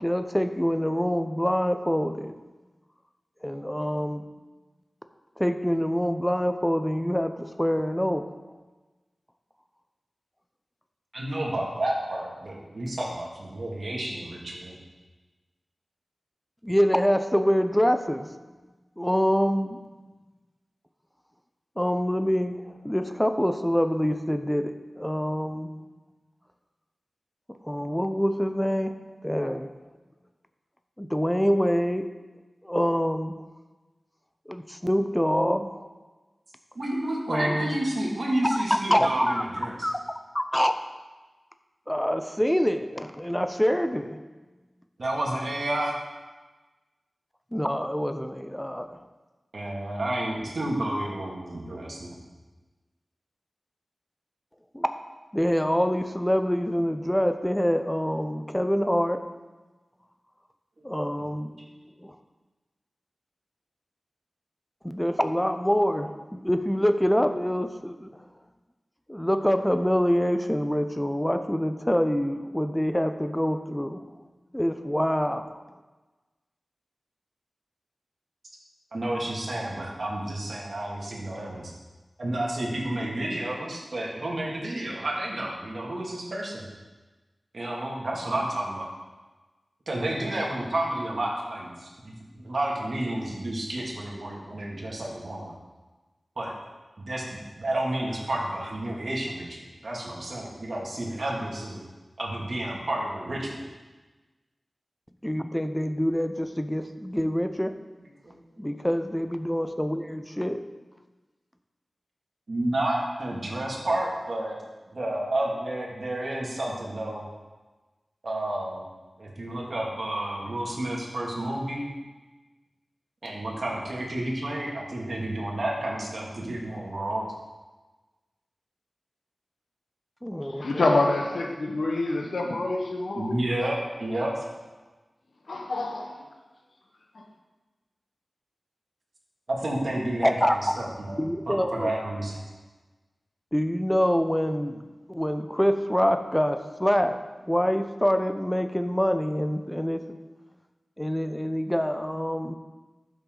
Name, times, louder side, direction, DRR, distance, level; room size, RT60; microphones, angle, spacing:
voice 1, 0.0-2.3 3.4-4.2 5.4-8.3 16.6-18.3 19.0-19.8 21.8-22.6 22.8-25.8 27.6-29.0 29.2-29.7 31.0-32.1 32.6-33.4 34.5-35.8 37.3-37.8 38.4-39.4 39.8-40.0 40.3-40.7 41.9-44.2 47.5-49.0 54.7-54.9 55.3-59.3 60.8-61.5 62.0-62.2 64.8-68.1 69.1-74.0 74.5-75.6 105.2-107.8 108.6-110.7 130.2-130.8 140.2-140.5 141.2-141.9 143.5-150.0 151.0-152.6, equal, 5° left, 8 dB, 0.7 m, -25 dB
voice 2, 11.1-14.8 36.7-39.9 45.0-46.0 49.5-52.1 60.8-60.9 78.9-81.7 82.2-86.7 87.5-88.9 89.9-95.5 96.4-96.5 97.0-99.5 99.8-101.8 102.2-103.7 108.2-108.7 112.5-114.6 114.9-117.2 118.2-118.9 119.2-121.9 123.2-127.2 133.1-134.3 139.5-142.4, right 1 dB, 65° right, -3 dB, 2.4 m, -30 dB
voice 3, 130.5-133.4 135.5-136.2 137.1-137.2, left 2 dB, 80° left, 2 dB, 1.2 m, -27 dB
12.0 x 7.2 x 4.0 m, 1.2 s
wide cardioid pair, 70°, 0 cm